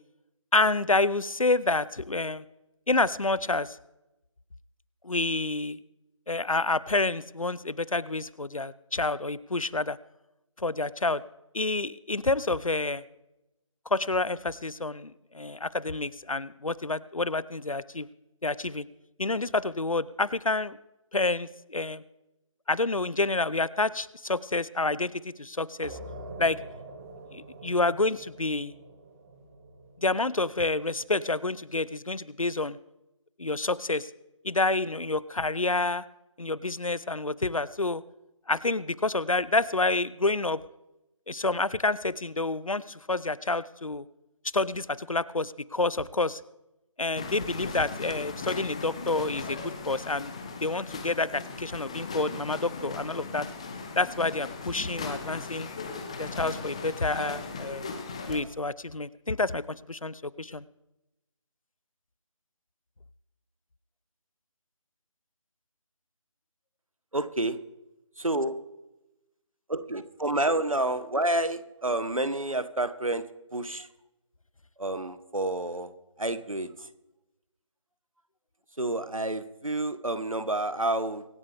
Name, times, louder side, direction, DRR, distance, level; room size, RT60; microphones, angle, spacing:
voice 1, 0.5-2.4 2.9-3.8 5.0-5.8 6.3-10.0 10.6-11.2 11.5-13.0 13.9-18.1 18.4-18.9 19.2-20.8 21.1-22.0 22.7-26.0 26.4-26.6 27.3-28.7 30.0-32.8 33.4-34.1 34.4-36.0 36.4-38.0 38.5-40.6 41.3-44.1 44.5-46.4 47.0-50.3 50.6-53.5 54.0-55.7 56.2-57.9 58.3-60.6, left 2 dB, 85° left, 20 dB, 0.7 m, -28 dB
sound 1, 25.8-31.2, right 1 dB, 25° right, 2.1 m, -45 dB
sound 2, 47.2-58.4, left 4 dB, 10° left, 0.6 m, -38 dB
voice 2, 67.1-67.6 68.2-68.5 69.7-73.2 73.5-73.9 74.8-75.9 76.2-76.9 78.8-81.2, right 1 dB, 85° right, 12 dB, 1.3 m, -29 dB
24.5 x 10.5 x 3.4 m, 0.95 s
figure-of-eight pair, 155°, 17 cm